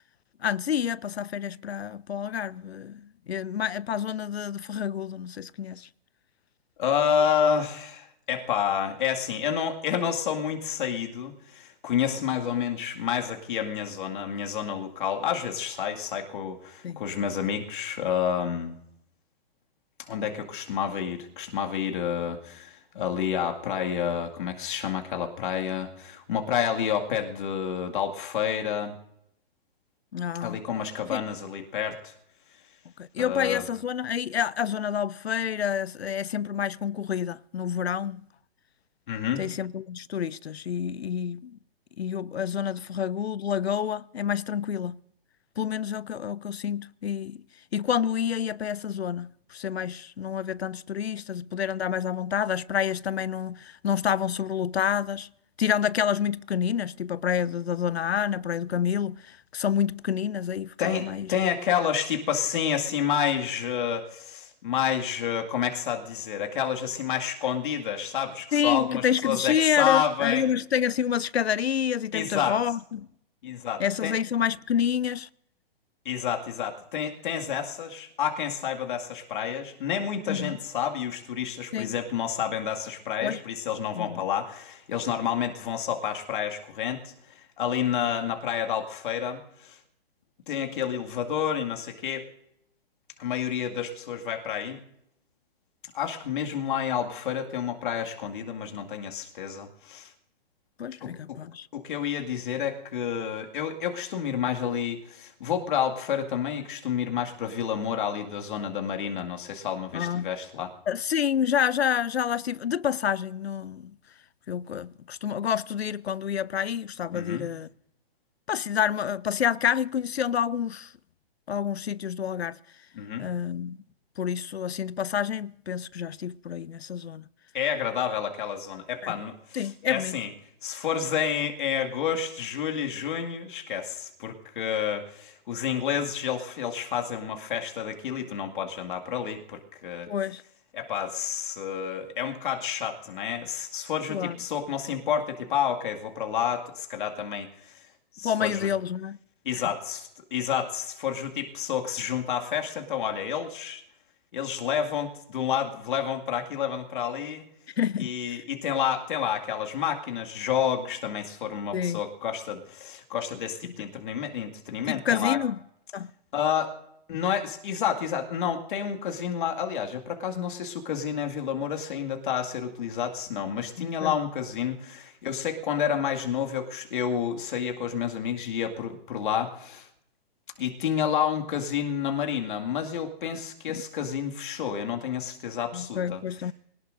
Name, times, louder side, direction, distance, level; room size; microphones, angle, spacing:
voice 1, 0.4-5.9 16.8-17.0 30.1-30.6 31.1-31.2 33.0-38.2 39.4-41.6 42.0-45.0 45.6-47.4 47.7-55.3 55.6-61.3 68.5-73.1 73.8-75.3 80.3-80.6 81.7-81.9 83.2-83.4 83.9-84.2 100.8-101.7 109.9-110.3 110.9-113.9 114.5-117.7 118.5-120.9 121.5-122.6 123.2-123.8 124.2-127.2 129.0-129.1 129.5-130.2 140.1-140.4 144.1-144.4 148.2-149.2 157.8-158.4 161.7-162.0 163.6-163.7 164.9-165.6 165.9-166.1 173.8-174.1 183.7-183.8 185.7-186.5, left 9 dB, 90° left, 0.5 m, -28 dB
voice 2, 6.8-18.8 20.1-28.9 30.4-32.1 33.2-33.7 39.1-39.5 60.8-70.4 72.1-72.6 73.4-74.1 76.1-89.8 90.5-92.3 93.2-94.8 95.9-100.1 101.0-101.4 101.7-110.7 117.1-117.5 122.9-123.3 127.5-130.3 130.6-140.1 140.7-147.9 148.1-148.7 149.4-153.8 154.3-157.5 158.0-165.4 166.3-166.7 167.1-179.9 180.6-186.2, left 8 dB, 55° left, 2.2 m, -29 dB
24.5 x 18.5 x 2.6 m
hypercardioid pair, 140°, 31 cm